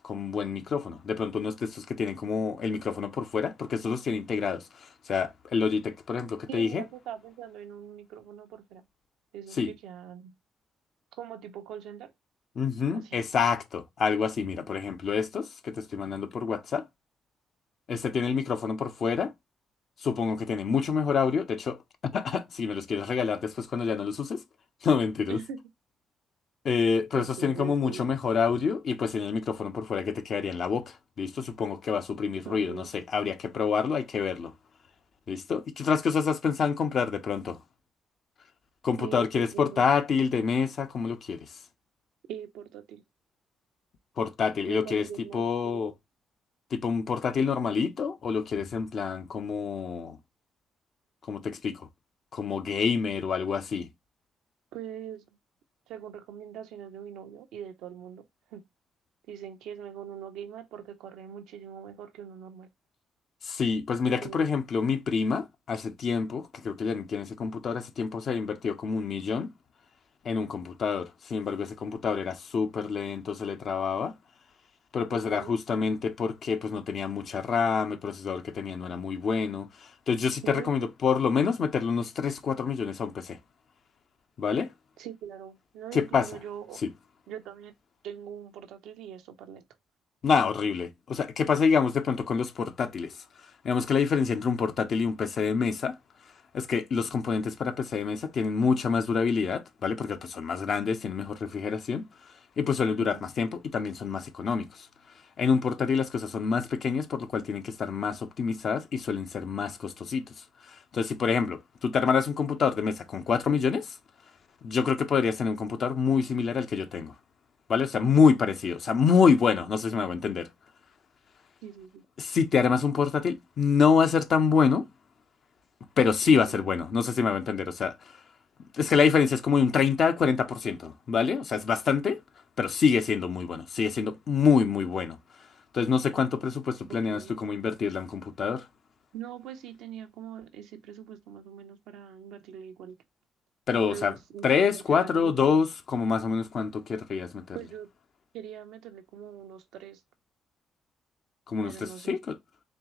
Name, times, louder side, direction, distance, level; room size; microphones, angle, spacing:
voice 1, 0.0-6.8 9.6-9.7 12.6-16.8 17.9-19.3 20.0-21.8 22.1-24.4 24.8-25.4 26.6-34.5 35.3-37.6 38.8-41.5 44.2-45.1 45.3-45.9 46.7-50.2 51.3-51.9 52.3-53.9 63.4-69.5 70.2-74.1 74.9-83.4 84.4-84.7 85.9-86.3 86.8-86.9 90.2-93.1 93.6-96.0 96.5-102.1 102.6-104.9 105.4-110.2 110.6-114.0 114.6-117.1 117.7-120.5 122.2-124.9 126.0-128.0 128.7-132.2 132.6-135.2 135.7-138.7 143.7-144.2 144.4-147.6 151.5-152.4, left 6 dB, 60° left, 0.9 m, -27 dB
voice 2, 6.5-8.8 9.3-10.3 11.2-12.1 12.9-13.2 25.3-25.6 27.1-28.0 32.4-32.9 39.0-39.8 42.3-43.0 44.7-45.9 54.7-55.3 55.9-58.2 58.5-58.6 59.3-62.7 64.1-64.5 75.1-75.6 80.4-80.9 85.0-86.8 87.3-87.7 88.0-89.6 103.0-103.3 121.6-122.0 126.2-126.6 137.1-137.4 139.1-143.0 143.8-145.6 147.5-147.9 148.3-150.0 151.6-152.2, right 9 dB, 80° right, 0.7 m, -42 dB
4.3 x 3.1 x 3.0 m
hypercardioid pair, 50°, 0 cm